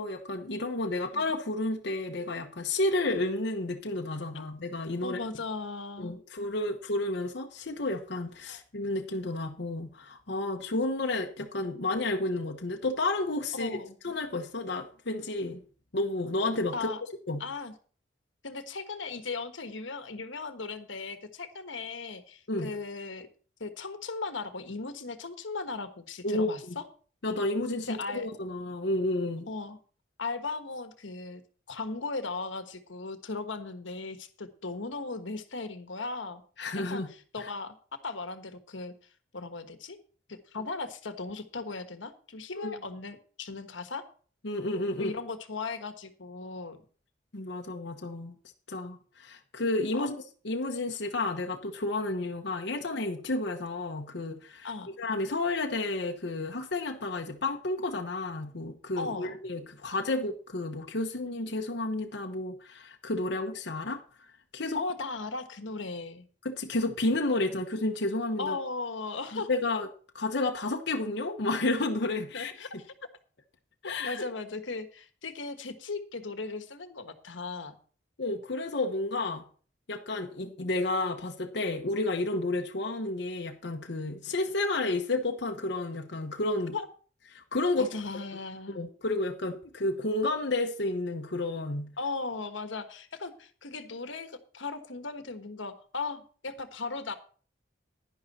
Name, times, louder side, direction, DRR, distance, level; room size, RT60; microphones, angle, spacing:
voice 1, 0.0-5.2 6.0-15.6 15.9-16.9 17.3-17.4 22.5-22.7 26.2-26.8 27.2-29.5 36.6-37.1 37.4-37.5 42.6-42.8 44.4-45.1 47.3-48.4 48.7-50.1 50.4-54.7 55.0-64.0 64.5-64.8 66.4-68.6 69.3-69.9 70.1-72.5 73.8-74.2 78.2-79.4 79.9-86.8 87.3-87.9 88.7-92.0, left 2 dB, 60° left, 2 dB, 1.1 m, -31 dB
voice 2, 5.0-6.1 8.5-8.6 13.6-14.0 16.7-17.0 17.4-17.7 18.4-23.3 23.6-26.8 27.9-28.3 29.5-29.8 30.2-31.4 31.7-36.4 36.9-37.7 38.0-38.9 39.3-40.0 40.3-44.0 45.0-46.8 49.9-50.1 54.6-54.9 58.9-59.4 64.8-66.3 68.4-69.5 72.3-72.9 74.0-77.8 86.7-86.9 87.8-88.8 92.0-97.1, left 3 dB, 85° left, 9 dB, 1.4 m, -37 dB
11.0 x 10.5 x 4.2 m, 0.41 s
head